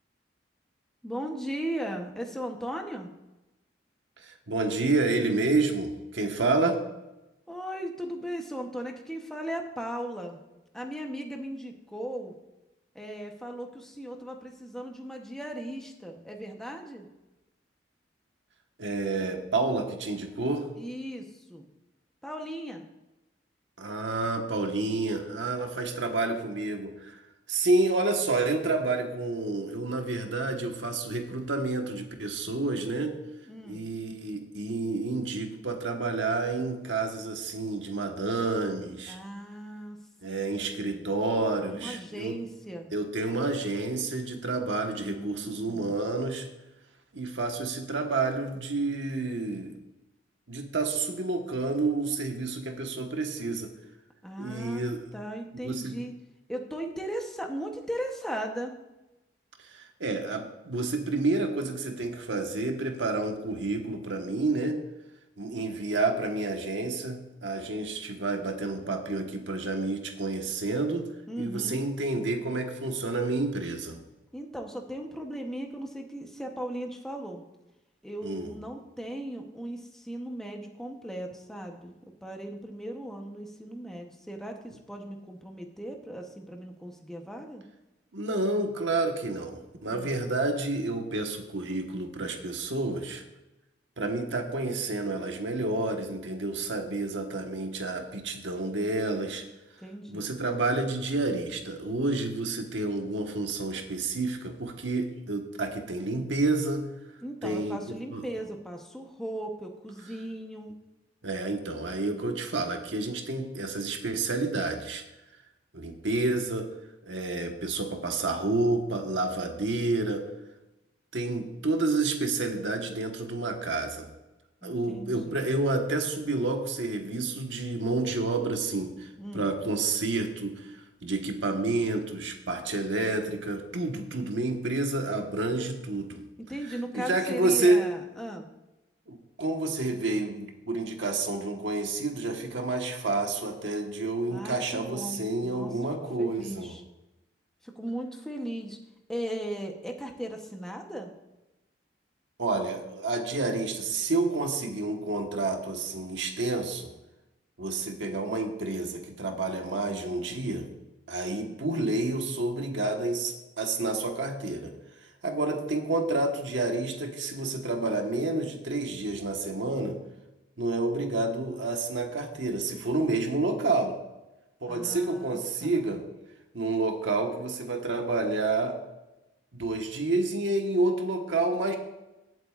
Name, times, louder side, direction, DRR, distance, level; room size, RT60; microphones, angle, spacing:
voice 1, 1.0-3.1 7.5-10.4 10.7-12.3 12.9-17.1 20.8-21.7 22.2-22.8 33.5-33.8 39.1-40.0 40.2-41.1 41.7-42.9 45.0-45.9 54.2-54.8 55.1-56.2 56.5-58.7 71.3-71.8 74.3-77.4 78.0-81.9 82.2-87.6 89.9-90.2 99.8-100.3 107.2-110.7 124.6-125.4 129.2-129.5 136.5-138.5 144.3-145.8 146.2-146.8 147.6-148.8 149.1-151.1 174.7-176.0, right 1 dB, 5° left, 2 dB, 0.8 m, -37 dB
voice 2, 4.2-6.8 18.8-20.7 23.8-27.2 27.5-33.2 33.6-39.2 40.2-42.4 42.9-46.5 47.1-49.7 50.5-53.7 54.4-55.0 55.6-56.0 59.7-64.8 65.4-71.1 71.4-74.0 78.2-78.5 88.1-93.2 94.0-99.4 100.1-106.9 107.4-108.3 111.2-115.0 115.7-116.7 117.0-120.3 121.1-124.1 124.6-136.2 136.9-137.8 139.1-146.8 152.4-156.9 157.6-160.7 161.1-164.7 165.2-170.0 170.6-174.0 174.6-176.0 176.5-178.8 179.5-181.8, right 2 dB, 80° right, 4 dB, 1.3 m, -29 dB
19.5 x 7.8 x 2.4 m, 1.0 s
head